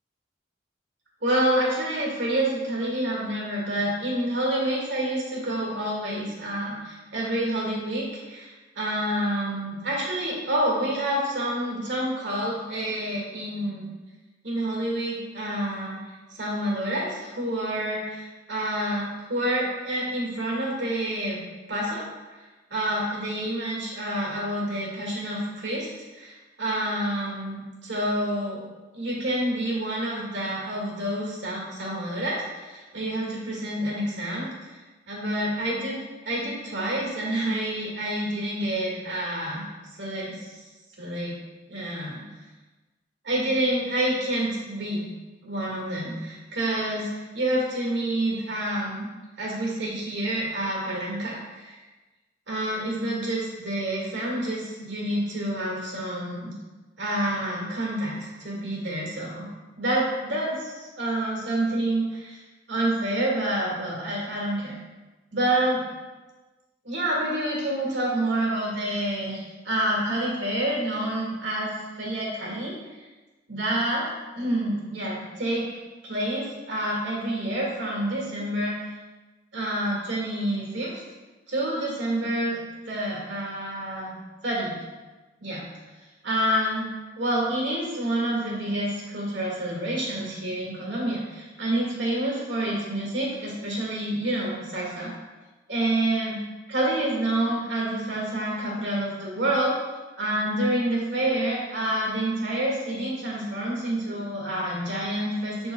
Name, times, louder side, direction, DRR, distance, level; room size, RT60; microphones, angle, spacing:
voice 1, 1.2-13.9 14.4-16.0 16.3-21.4 21.7-22.0 22.7-28.6 28.9-34.8 35.1-36.0 36.3-39.6 40.0-40.6 41.0-41.3 41.7-42.2 43.2-45.1 45.4-49.1 49.4-51.8 52.5-56.5 57.0-59.5 59.8-62.4 62.7-64.8 65.3-65.8 66.8-73.0 73.5-74.0 74.4-75.7 76.0-78.8 79.5-80.9 81.5-82.6 82.9-84.1 84.4-84.8 85.4-85.7 86.2-86.9 87.2-95.1 95.7-96.4 96.7-99.7 100.2-105.7, right 1 dB, 75° right, -4 dB, 1.9 m, -28 dB
11.5 x 4.1 x 2.3 m, 1.2 s
head